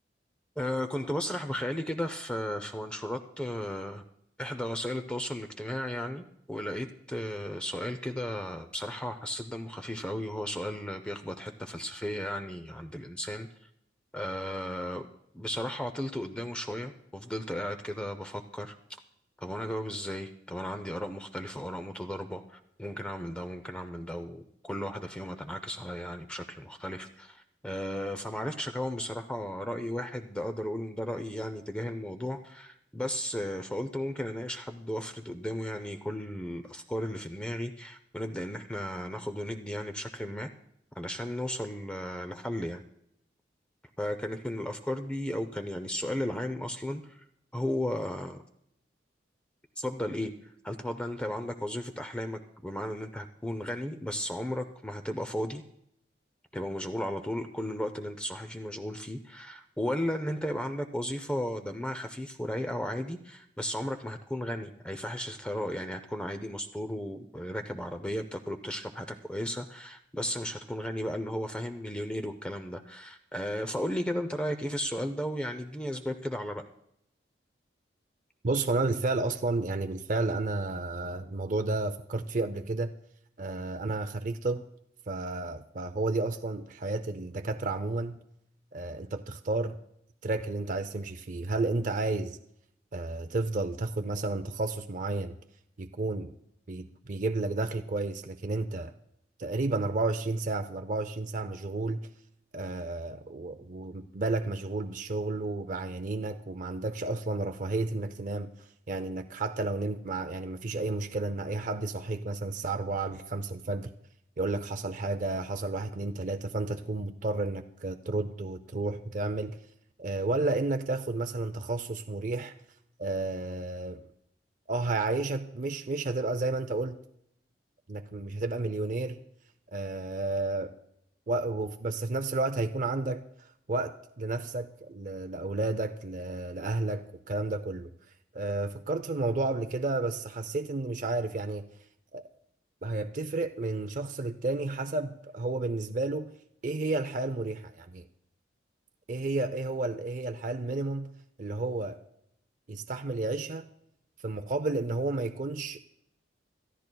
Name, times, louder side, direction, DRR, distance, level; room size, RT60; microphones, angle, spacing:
voice 1, 0.6-4.0 4.4-13.5 14.1-15.1 15.3-18.7 19.4-40.5 41.0-42.8 44.0-47.2 47.5-48.4 49.8-55.6 56.5-76.6, equal, 5° left, 7 dB, 0.5 m, -35 dB
voice 2, 78.4-82.9 83.4-84.6 85.1-88.2 88.7-89.8 90.2-92.4 92.9-95.3 95.8-96.3 96.7-98.9 99.4-102.0 102.5-113.9 114.4-119.6 120.0-122.5 123.0-124.0 124.7-127.0 127.9-129.2 129.7-130.7 131.3-133.2 133.7-137.9 138.3-141.7 142.1-142.2 142.8-146.3 146.6-148.0 149.1-151.1 151.4-152.0 152.7-153.6 154.2-155.8, right 2 dB, 45° right, 7 dB, 0.5 m, -31 dB
27.5 x 13.5 x 2.3 m, 0.75 s
head